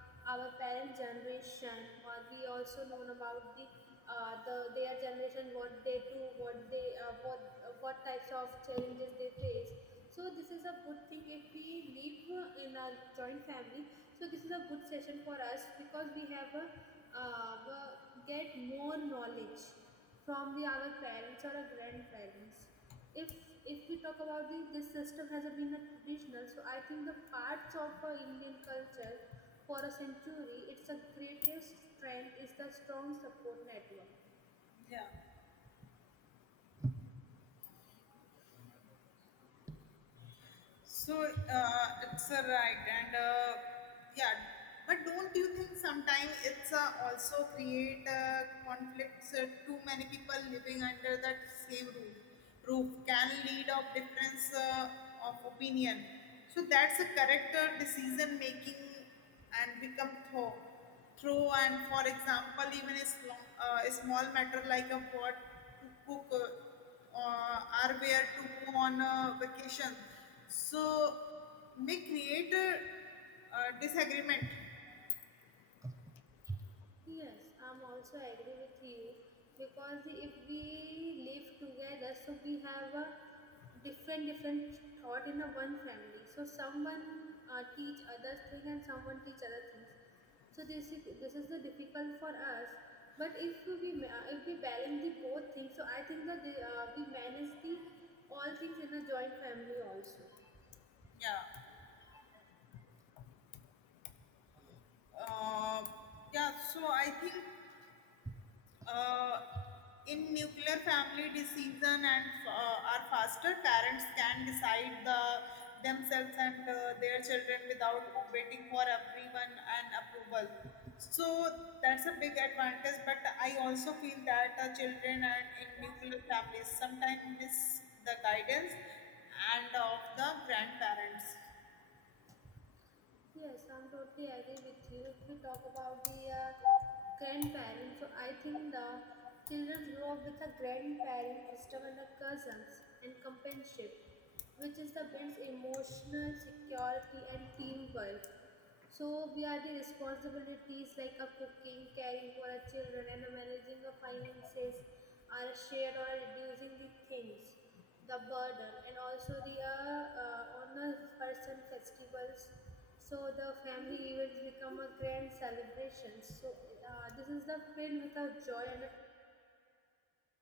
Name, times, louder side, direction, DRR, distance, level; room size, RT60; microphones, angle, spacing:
voice 1, 0.2-3.7 4.1-9.6 10.2-13.9 14.2-16.7 17.1-18.0 18.3-19.7 20.3-22.5 23.1-23.3 23.6-29.2 29.7-31.7 32.0-34.1 36.8-37.0 39.7-39.8 40.3-40.6 41.3-41.4 75.8-75.9 76.5-76.6 77.1-79.1 79.6-83.1 83.8-89.9 90.6-92.7 93.2-97.9 98.3-100.3 102.1-102.2 104.6-104.7 108.3-108.4 108.8-108.9 109.5-109.6 125.8-126.3 133.3-136.6 137.2-139.0 139.5-142.6 143.0-143.9 144.6-148.2 148.9-154.8 155.3-157.4 158.0-162.5 163.1-169.0, equal, 10° right, 4 dB, 0.4 m, -45 dB
voice 2, 40.9-43.6 44.2-44.5 44.9-51.4 51.7-52.2 52.6-54.9 55.2-56.1 56.6-59.0 59.5-60.6 61.2-65.4 66.1-66.5 67.1-69.9 70.5-71.1 71.8-72.8 73.5-74.4 101.2-101.5 105.1-105.9 106.3-107.4 108.9-109.4 110.1-115.4 115.8-120.5 121.1-121.6 121.8-127.5 128.1-128.7 129.3-131.2 136.6-136.8, left 11 dB, 75° left, 11 dB, 0.9 m, -36 dB
22.5 x 12.0 x 4.4 m, 2.4 s
cardioid pair, 175°, 46 cm